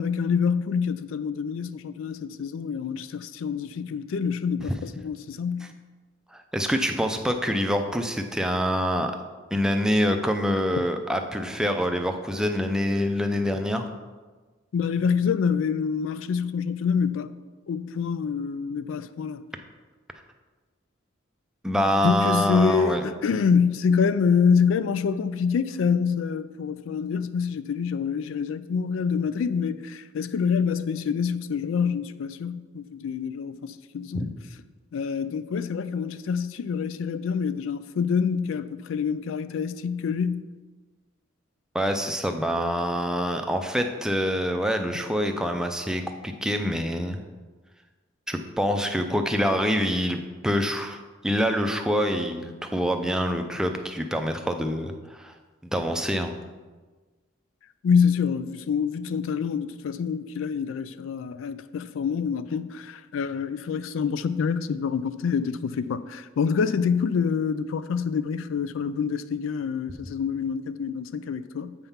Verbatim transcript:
avec un Liverpool qui a totalement dominé son championnat cette saison et un Manchester City en difficulté, le choix n'est pas forcément aussi simple. Est-ce que tu penses pas que Liverpool c'était un, une année euh, comme euh, a pu le faire euh, Leverkusen l'année l'année dernière? Bah, Leverkusen avait marché sur son championnat, mais pas au point, euh, mais pas à ce point-là. Donc Ben ouais. c'est c'est quand même euh, c'est quand même un choix compliqué qui s'annonce euh, pour Florian Wirtz. Moi, si j'étais lui, j'irais j'irais directement au Real de Madrid. Mais est-ce que le Real va se positionner sur ce joueur? Je ne suis pas sûr, au vu des, des joueurs offensifs qu'ils ont. Euh, donc ouais, c'est vrai qu'à Manchester City, lui réussirait bien, mais il y a déjà un Foden qui a à peu près les mêmes caractéristiques que lui. Ouais, c'est ça. Ben, en fait, euh, ouais, le choix est quand même assez compliqué, mais je pense que quoi qu'il arrive, il peut, ch- il a le choix et il trouvera bien le club qui lui permettra de d'avancer, hein. Oui, c'est sûr, vu son, vu de son talent, de toute façon, qu'il a, il réussira à, à être performant, mais maintenant, euh, il faudrait que ce soit un bon choix de carrière s'il veut remporter des trophées, quoi. Bon, en tout cas, c'était cool de, de pouvoir faire ce débrief euh, sur la Bundesliga euh, cette saison deux mille vingt-quatre-deux mille vingt-cinq avec toi.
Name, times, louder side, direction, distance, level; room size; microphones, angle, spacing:
voice 1, 0.0-5.8 14.7-17.3 17.7-19.5 22.0-34.4 34.9-40.4 57.8-71.8, left 6 dB, 80° left, 0.3 m, -26 dB
voice 2, 6.3-9.1 9.5-13.9 21.6-23.0 34.1-34.3 41.7-47.2 48.3-55.3 55.6-56.4, equal, 5° right, 0.4 m, -26 dB
8.0 x 3.6 x 5.6 m
head